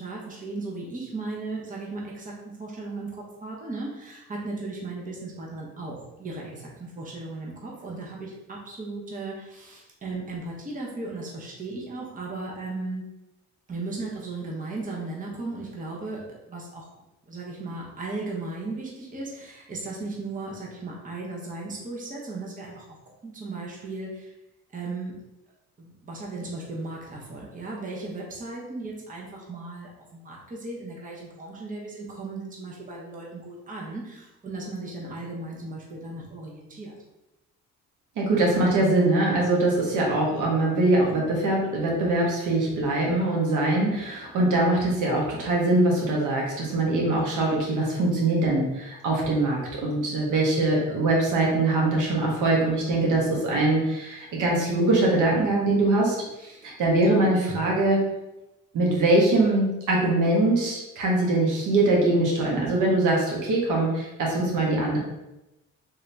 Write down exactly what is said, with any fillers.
total verstehen, so wie ich meine, sage ich mal, exakten Vorstellungen im Kopf habe, ne, hat natürlich meine Businesspartnerin auch ihre exakten Vorstellungen im Kopf und da habe ich absolute ähm, Empathie dafür und das verstehe ich auch, aber ähm, wir müssen halt auf so einen gemeinsamen Nenner kommen und ich glaube, was auch, sage ich mal, allgemein wichtig ist, ist, dass nicht nur, sage ich mal, einer seins durchsetzt, sondern dass wir einfach auch gucken, zum Beispiel, ähm, was hat denn zum Beispiel Markterfolg? Ja? Welche Webseiten jetzt einfach mal auf dem Markt gesehen, in der gleichen Branche, in der wir sind, kommen denn zum Beispiel bei den Leuten gut an und dass man sich dann allgemein zum Beispiel danach orientiert. Ja gut, das macht ja Sinn, ne? Also das ist ja auch, ähm, man will ja auch wettbewerb, wettbewerbsfähig bleiben und sein und da macht es ja auch total Sinn, was du da sagst, dass man eben auch schaut, okay, was funktioniert denn auf dem Markt und äh, welche Webseiten haben da schon Erfolg und ich denke, das ist ein ganz logischer Gedankengang, den du hast. Da wäre meine Frage, mit welchem Argument kann sie denn hier dagegen steuern? Also wenn du sagst, okay, komm, lass uns mal die anderen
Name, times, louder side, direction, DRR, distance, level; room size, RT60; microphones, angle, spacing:
voice 1, 0.0-2.3 2.6-13.0 13.7-16.9 17.3-23.0 23.2-24.3 24.7-25.2 25.8-36.9 50.6-51.1, right 3 dB, 25° right, -3 dB, 0.9 m, -36 dB
voice 2, 38.2-58.1 58.7-65.0, right 2 dB, 80° right, -2 dB, 1.2 m, -23 dB
3.7 x 2.8 x 3.4 m, 0.95 s
cardioid pair, 110°, 31 cm